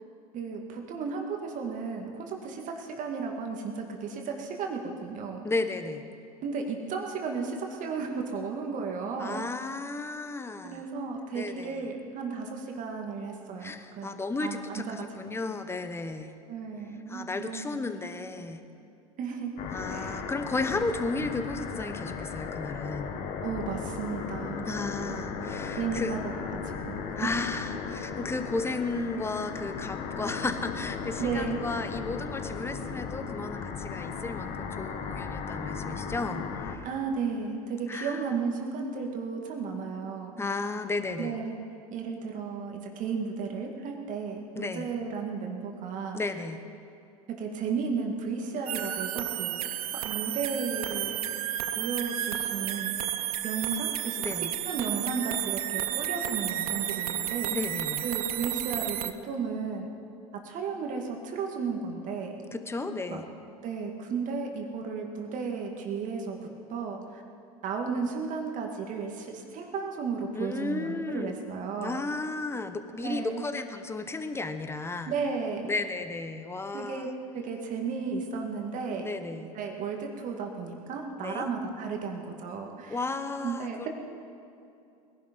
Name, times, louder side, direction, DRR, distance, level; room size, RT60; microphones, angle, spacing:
voice 1, 0.3-5.5 6.4-9.5 10.6-14.1 14.4-15.0 15.2-15.4 16.5-17.8 19.2-19.5 19.9-20.3 23.4-24.7 25.0-25.5 25.8-27.0 31.2-31.6 36.8-40.3 41.2-41.6 41.9-46.2 47.3-49.7 50.0-51.3 51.8-53.1 53.4-54.2 54.6-57.5 58.0-59.0 59.2-59.9 60.4-62.3 63.1-63.2 63.6-66.4 66.7-67.2 67.6-72.0 73.0-73.4 75.1-75.7 76.7-77.1 77.3-79.1 79.5-83.0 83.4-83.9, right 5 dB, 45° right, 2 dB, 2.1 m, -34 dB
voice 2, 5.4-6.1 9.2-10.8 11.3-11.9 13.6-16.3 17.1-18.6 19.7-23.1 24.6-26.2 27.2-36.9 37.9-38.2 40.4-41.4 44.6-44.9 46.1-46.6 54.2-54.5 57.5-58.0 62.5-63.3 70.3-71.4 71.8-75.1 75.6-77.1 79.0-79.5 81.2-81.5 82.9-83.9, left 3 dB, 15° left, 9 dB, 1.2 m, -34 dB
sound 1, 19.6-36.8, left 6 dB, 50° left, 1.5 m, -36 dB
sound 2, 48.7-59.1, right 12 dB, 75° right, 0.7 m, -32 dB
20.5 x 11.5 x 5.4 m, 2.6 s
hypercardioid pair, 80°, 19 cm